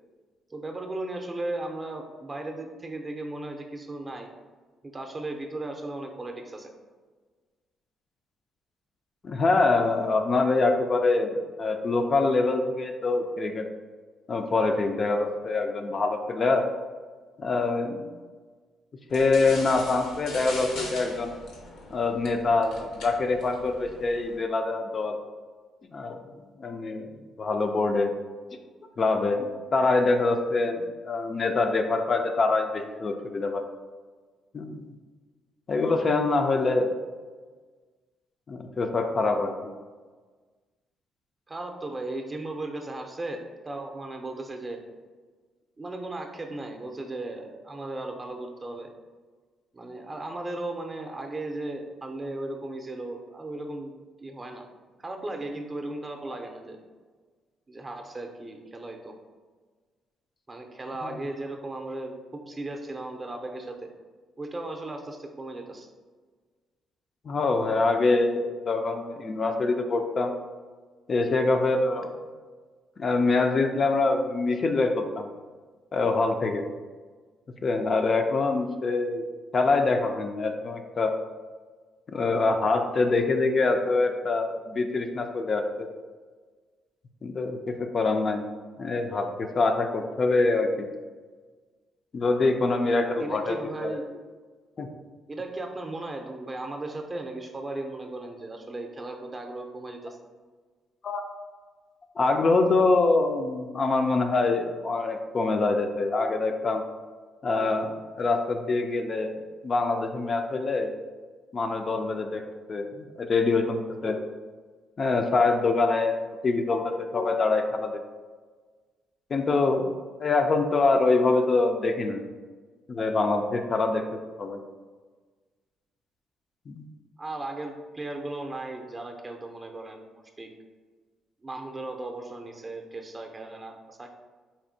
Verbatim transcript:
তো ব্যাপারগুলো নিয়ে আসলে আমরা বাইরে দে- থেকে দেখে মনে হয় যে কিছু নাই, কিন্তু আসলে ভিতরে আসলে অনেক পলিটিক্স আছে। হ্যাঁ, আপনার এই একেবারে লোকাল লেভেল থেকে তো ক্রিকেট পলিটিক্স দেখা যাচ্ছে একজন ভালো প্লেয়ার সে না চান্স পেয়ে দেখা যাচ্ছে যে একজন আহ, নেতা যাকে রেফার করবে সেই জেলার দল, আহ, এমনি ভালো বোর্ডে ক্লাবে তারাই দেখা যাচ্ছে আহ, নেতার রেফার পাইলে তারাই বেশি সুযোগ সুবিধা পায়। হুম, এগুলো ফেল না হইলে ফিউচার খারাপ আর কি। খারাপ তো ভাই, এই জিম্বাবুয়ের কাছে হারছে, তাও মানে বলতেছে যে, মানে কোনো আক্ষেপ নাই, বলছে যে আমাদের আরো ভালো করতে হবে। মানে আর আমাদেরও মানে আগে যে হারলে ওইরকমই ছিল, আর ওইরকম কি হয় না। খারাপ লাগে, কিন্তু ওইরকম খারাপও লাগে না যে যে হারছে আর কি, খেলা হয়তো মানে খেলা আগে যেরকম আমাদের খুব সিরিয়াস ছিলাম আমাদের আবেগের সাথে, ওইটাও আসলে আস্তে আস্তে কমে যেতেছে। হ্যাঁ ভাই, আগে যখন ইউনিভার্সিটিতে পড়তাম এশিয়া কাপের ম্যাচ জিতলে আমরা মিছিল বের করতাম হল থেকে, বুঝলেন? আর এখন সে খেলাই দেখা হয় না, এত একটা আহ, হারতে দেখে দেখে এত একটা বিতৃষ্ণা চলে আসছে, কিন্তু কিছু করার নাই। এই ভালো কিছু আশা করতে হবে আর কি, যদি কোনো মিরাকেল এটা ঘটে কি ভাই, ভিতরে। এটা কি আপনার মনে হয় তুমি ভাই আমাদের সাথে, নাকি সবারই মনে করেন যে আসলে এই খেলার প্রতি আগ্রহ কমে যেতেছে? আগ্রহ তো উম, আমার মনে হয় অনেক কমে যাইতেছে। আগে দেখতাম আহ রাস্তা দিয়ে গেলে বাংলাদেশের ম্যাচ হইলে মানুষ দল বেঁধে দেখতেছে, রেডিও শুনতেছে, হ্যাঁ চায়ের দোকানে টিভি চলতেছে, সবাই দাঁড়ায় খেলা দেখে। কিন্তু এখন তো আর ওইভাবে তো দেখি না যে বাংলাদেশের খেলা দেখতেছে সবাই। আর আগের প্লেয়ার গুলো নাই যারা খেলতো, মনে করেন মুশফিক মাহমুদেরও তো অবসর নিছে, টেস্ট আর খেলে না।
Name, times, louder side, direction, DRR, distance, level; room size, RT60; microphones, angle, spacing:
voice 1, 0.5-4.3 4.8-6.7 41.5-43.4 43.6-44.8 45.8-48.9 49.7-53.9 54.2-54.7 55.0-56.8 57.7-59.1 60.5-62.2 62.5-63.8 64.4-65.9 93.2-94.0 95.3-100.2 127.2-130.5 131.4-134.1, right 2 dB, 25° right, 3 dB, 0.5 m, -36 dB
voice 2, 9.2-13.6 14.3-16.7 17.4-18.1 19.1-21.3 21.9-25.2 25.9-26.2 26.6-27.1 27.4-28.1 29.0-33.6 34.5-34.9 35.7-36.9 38.5-39.7 61.0-61.1 67.3-70.3 71.1-72.1 73.0-75.3 75.9-76.6 77.6-79.2 79.5-81.1 82.1-85.9 87.2-88.4 88.8-90.9 92.1-93.5 93.8-94.0 94.8-94.9 101.0-101.2 102.2-106.8 107.4-109.3 109.6-110.9 111.5-112.4 112.7-114.2 115.0-118.0 119.3-119.9 120.2-122.2 122.9-124.0 124.4-124.6 126.7-126.8, left 3 dB, 45° left, 5 dB, 0.3 m, -25 dB
sound 1, 19.1-24.4, left 2 dB, 85° left, 0.7 m, -41 dB
4.2 x 2.7 x 2.6 m, 1.4 s
cardioid pair, 90°, 0 cm